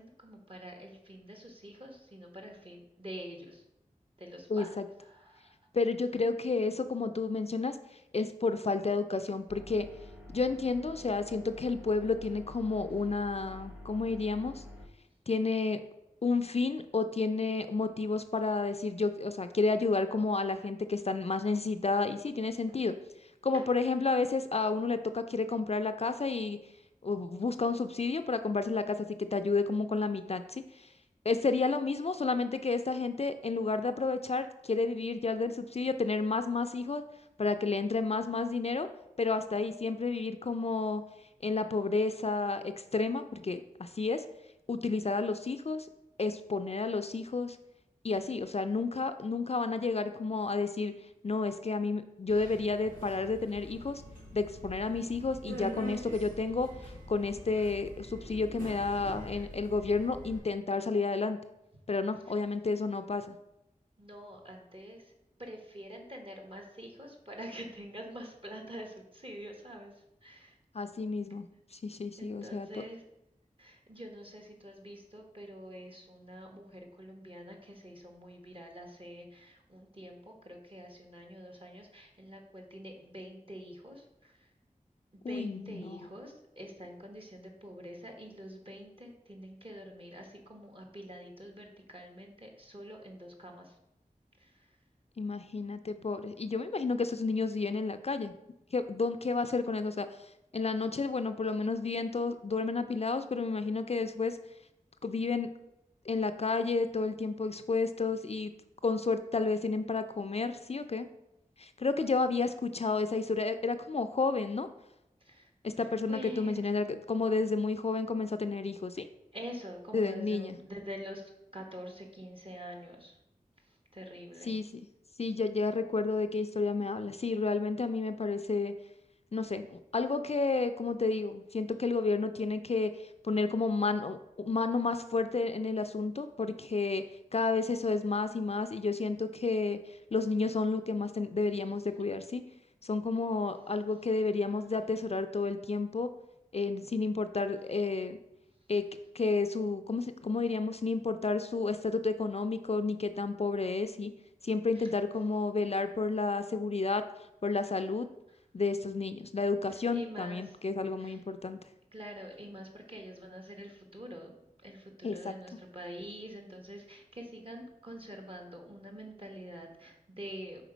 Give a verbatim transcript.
como para el fin de sus hijos, sino para el fin de ellos, de los padres. Exacto. Pero yo creo que eso, como tú mencionas, es por falta de educación, porque yo entiendo, o sea, siento que el pueblo tiene como una, ¿cómo diríamos? Tiene un fin o tiene motivos para decir, yo, o sea, quiere ayudar como a la gente que está más necesitada y sí, tiene sentido. Como por ejemplo, a veces a uno le toca, quiere comprar la casa y o busca un subsidio para comprarse la casa, así que te ayude como con la mitad, ¿sí? Eh, sería lo mismo, solamente que esta gente, en lugar de aprovechar, quiere vivir ya del subsidio, tener más, más hijos para que le entre más, más dinero, pero hasta ahí siempre vivir como en la pobreza extrema, porque así es, utilizar a los hijos, exponer a los hijos y así, o sea, nunca, nunca van a llegar como a decir, no, es que a mí, yo debería de parar de tener hijos, de exponer a mis hijos y ya con esto que yo tengo, con este subsidio que me da en el gobierno, intentar salir adelante. Pero no, obviamente eso no pasa. No, antes prefieren tener más hijos para que tengan más plata de subsidio, ¿sabes? Así mismo, sí, sí, sí, o sea, to- Entonces, yo no sé si tú has visto, pero es una mujer colombiana que se hizo muy viral hace un tiempo, creo que hace un año o dos años, en la cual tiene veinte hijos. uy, veinte no, hijos, está en condición de pobreza y los veinte tienen que dormir así como apiladitos verticalmente, solo en dos camas. imagínate, pobre. Y yo me imagino que esos niños viven en la calle. ¿Qué, dón- qué va a hacer con eso? O sea, en la noche, bueno, por lo menos viven todos, duermen apilados, pero me imagino que después viven en la calle todo el tiempo expuestos y con suerte tal vez tienen para comer, ¿sí o qué? Creo que yo había escuchado esa historia, e- era como joven, ¿no? Esta persona que tú Pues mencionas, era que como desde muy joven comenzó a tener hijos, ¿sí? eso, como Desde desde, niña. desde los catorce quince años. Terrible. Sí, sí, sí, ya, ya recuerdo de qué historia me habla. Sí, realmente a mí me parece, no sé, algo que, como te digo, siento que el gobierno tiene que poner como mano, mano más fuerte en el asunto porque cada vez eso es más y más y yo siento que los niños son lo que más ten- deberíamos de cuidar, ¿sí? Son como algo que deberíamos de atesorar todo el tiempo, eh, sin importar eh, eh, que que su, ¿cómo, se- cómo diríamos? Sin importar su estatuto económico ni qué tan pobre es, y siempre intentar como velar por la seguridad, por la salud de estos niños, la Y educación también, más, que es algo muy importante. claro, y más porque ellos van a ser el futuro, el futuro de Exacto. nuestro país, entonces que sigan conservando una mentalidad de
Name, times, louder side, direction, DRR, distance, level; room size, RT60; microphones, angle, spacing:
voice 1, 0.0-3.6 4.2-4.7 5.0-5.5 22.7-22.8 23.5-23.7 30.8-30.9 62.3-62.4 64.0-65.1 65.4-70.6 72.2-73.0 73.6-84.5 85.1-93.8 94.4-94.8 115.2-116.7 119.3-123.2 123.6-124.5 154.7-154.9 159.7-160.6 161.0-161.2 161.9-164.3 164.6-170.7, equal, 40° right, 2 dB, 1.2 m, -46 dB
voice 2, 4.5-4.8 5.7-9.9 10.3-14.6 15.3-15.8 16.2-22.9 23.4-26.6 27.0-30.9 31.3-37.0 37.4-38.9 39.2-41.0 41.4-44.2 44.7-45.9 46.2-47.6 48.0-50.9 51.2-54.0 54.3-61.4 61.9-63.4 70.7-72.8 85.2-86.0 95.2-98.3 98.7-104.4 105.0-105.5 106.1-108.5 108.8-111.1 111.6-114.7 115.6-119.1 119.9-120.6 124.5-124.7 125.2-128.7 129.3-137.0 137.3-142.4 142.8-146.1 146.5-148.2 148.7-148.9 149.1-154.1 154.4-157.0 157.4-158.1 158.5-161.6 165.0-165.3, left 4 dB, 45° left, 9 dB, 0.4 m, -31 dB
sound 1, 9.5-14.9, left 1 dB, 10° right, 0.9 m, -49 dB
Subway metro underground, 52.3-60.4, right 1 dB, 75° right, 1.6 m, -45 dB
5.1 x 4.0 x 5.0 m, 0.87 s
wide cardioid pair, 60°, 14 cm